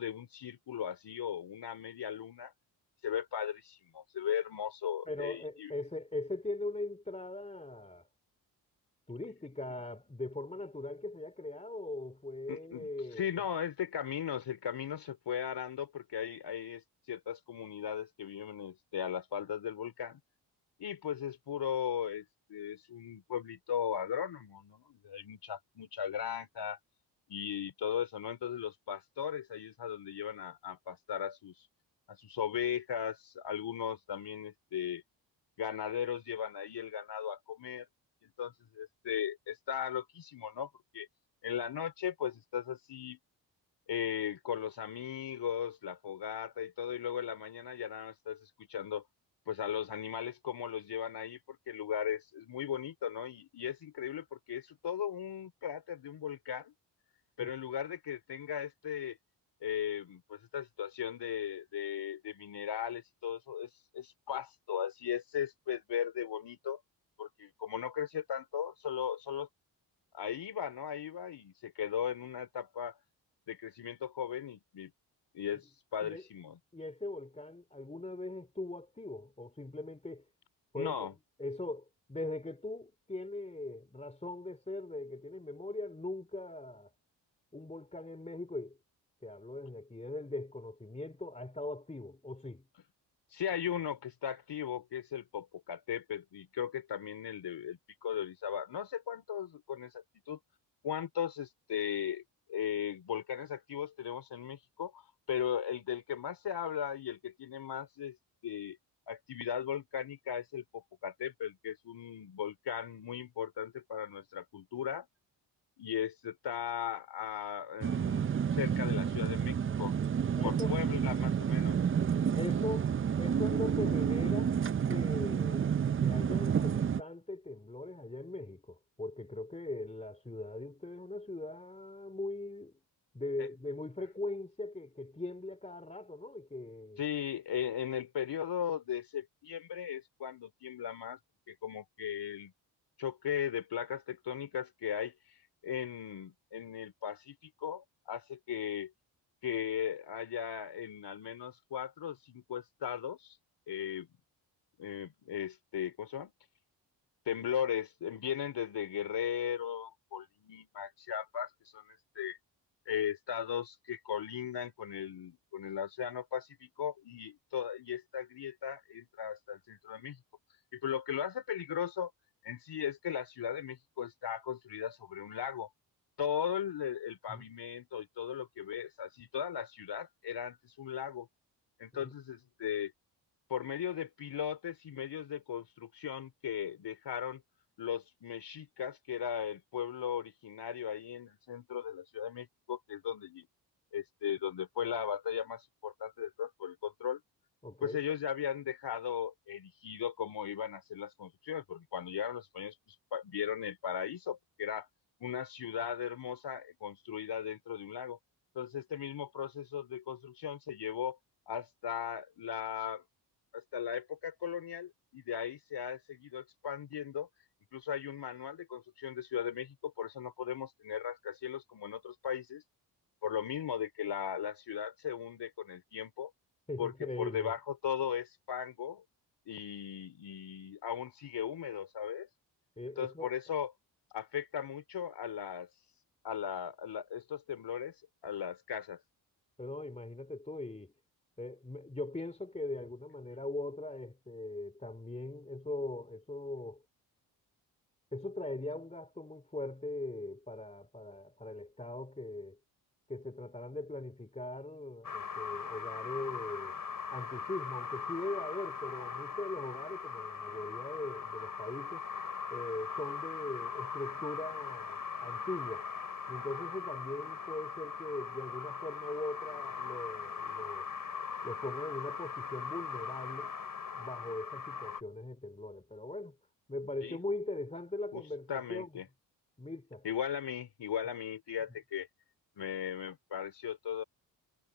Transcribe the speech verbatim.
de un círculo así o una media luna, se ve padrísimo, se ve hermoso. Pero eh, y, ese, ese tiene una entrada turística de forma natural que se haya creado o fue... Sí, no, es de caminos, el camino se fue arando porque hay, hay ciertas comunidades que viven este, a las faldas del volcán y pues es puro, este, es un pueblito agrónomo, ¿no? Hay mucha, mucha granja y, y todo eso, ¿no? Entonces los pastores, ahí es a donde llevan a, a pastar a sus, a sus ovejas, algunos también este, ganaderos llevan ahí el ganado a comer. Entonces, este, está loquísimo, ¿no? Porque en la noche, pues, estás así eh, con los amigos, la fogata y todo, y luego en la mañana ya nada más estás escuchando, pues, a los animales cómo los llevan ahí, porque el lugar es, es muy bonito, ¿no? Y, y es increíble porque es todo un cráter de un volcán, pero en lugar de que tenga este, eh, pues, esta situación de, de, de minerales y todo eso, es, es pasto, así es césped verde bonito, porque como no creció tanto, solo, solo ahí va, ¿no? Ahí va y se quedó en una etapa de crecimiento joven y, y, y es padrísimo. ¿Y ese volcán alguna vez estuvo activo o simplemente... No. Eso, desde que tú tienes razón de ser, desde que tienes memoria, nunca un volcán en México, y te hablo desde aquí, desde el desconocimiento, ha estado activo, ¿o sí? Sí hay uno que está activo, que es el Popocatépetl, y creo que también el de el Pico de Orizaba. No sé cuántos, con exactitud, cuántos este eh, volcanes activos tenemos en México, pero el del que más se habla y el que tiene más este, actividad volcánica es el Popocatépetl, que es un volcán muy importante para nuestra cultura, y está a, cerca de la Ciudad de México, por Puebla más o menos. Eso, eso es lo que genera que, que haya constantes temblores allá en México, porque creo que la ciudad de ustedes es una ciudad muy de, de muy frecuencia que, que tiemble a cada rato, ¿no? Y que... Sí, en el periodo de septiembre es cuando tiembla más, porque como que el choque de placas tectónicas que hay en, en el Pacífico hace que que haya en al menos cuatro o cinco estados, eh, eh, este, ¿cómo se llama? Temblores, vienen desde Guerrero, Colima, Chiapas, que son este, eh, estados que colindan con el, con el Océano Pacífico, y, toda, y esta grieta entra hasta el centro de México. Y pues lo que lo hace peligroso en sí es que la Ciudad de México está construida sobre un lago. Todo el, el pavimento y todo lo que ves, así toda la ciudad era antes un lago. Entonces, este, por medio de pilotes y medios de construcción que dejaron los mexicas, que era el pueblo originario ahí en el centro de la Ciudad de México, que es donde, este, donde fue la batalla más importante de todas por el control, okay. Pues ellos ya habían dejado erigido cómo iban a hacer las construcciones, porque cuando llegaron los españoles, pues, vieron el paraíso, porque era una ciudad hermosa construida dentro de un lago. Entonces este mismo proceso de construcción se llevó hasta la, hasta la época colonial, y de ahí se ha seguido expandiendo. Incluso hay un manual de construcción de Ciudad de México, por eso no podemos tener rascacielos como en otros países, por lo mismo de que la, la ciudad se hunde con el tiempo, porque por debajo todo es fango y, y aún sigue húmedo, ¿sabes? Entonces por eso afecta mucho a las a, la, a la, estos temblores a las casas. Pero imagínate tú, y eh, me, yo pienso que de alguna manera u otra este, también eso eso eso traería un gasto muy fuerte para, para, para el Estado, que, que se trataran de planificar este, hogares antisismo, aunque sí debe haber, pero muchos de los hogares, como la mayoría de, de los países, Eh, son de estructura antigua, entonces eso también puede ser que de alguna forma u otra lo, lo, lo pongan en una posición vulnerable bajo esas situaciones de temblores. Pero bueno, me pareció sí, muy interesante la conversación, Mirza. Igual a mí, igual a mí, fíjate que me, me pareció todo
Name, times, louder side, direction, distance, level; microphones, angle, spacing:
voice 1, 0.0-2.5 3.0-5.7 12.5-12.9 13.2-20.2 20.8-26.8 27.3-31.5 32.1-35.0 35.6-37.9 38.2-41.1 41.4-43.2 43.9-49.0 49.5-56.7 57.4-59.2 59.6-66.8 67.2-69.5 70.1-73.0 73.5-74.9 75.3-76.6 80.8-81.1 93.3-100.4 100.8-102.2 102.5-105.0 105.3-108.2 108.4-108.8 109.1-115.1 115.8-119.9 120.4-121.8 133.4-133.5 137.0-141.2 141.5-142.5 143.0-145.1 145.6-148.9 149.4-153.4 153.7-154.1 154.8-156.3 157.3-162.4 162.9-170.2 170.7-172.1 172.4-175.7 176.2-181.3 181.8-182.9 183.5-187.4 187.8-193.5 193.9-197.2 197.8-204.9 205.2-208.2 208.5-211.2 211.5-213.0 213.5-217.3 217.7-222.6 223.2-226.3 226.8-226.9 227.2-229.0 229.5-232.3 233.0-233.7 234.1-235.7 236.2-237.9 238.2-239.0 277.0-277.2 278.1-278.2 278.5-279.1 280.0-282.1 282.6-284.0, left 9 dB, 70° left, 4.1 m, -37 dB
voice 2, 5.1-8.1 9.1-13.3 57.4-57.5 76.0-76.2 76.7-80.2 80.7-81.1 81.4-86.9 87.5-88.8 89.2-92.6 120.4-120.8 122.4-124.6 124.9-132.7 133.1-137.0 177.3-177.4 181.9-182.1 197.6-198.0 226.7-227.5 232.8-233.3 239.6-240.9 241.4-246.8 248.1-252.6 253.1-256.7 257.1-262.0 262.5-265.9 266.3-270.9 271.4-273.5 273.9-276.4 276.7-278.9 279.6-280.0, left 2 dB, 15° left, 2.7 m, -40 dB
sound 1, 117.8-127.0, right 7 dB, 30° right, 0.5 m, -30 dB
sound 2, 255.0-275.0, left 6 dB, 50° left, 6.9 m, -40 dB
cardioid pair, 75°, 43 cm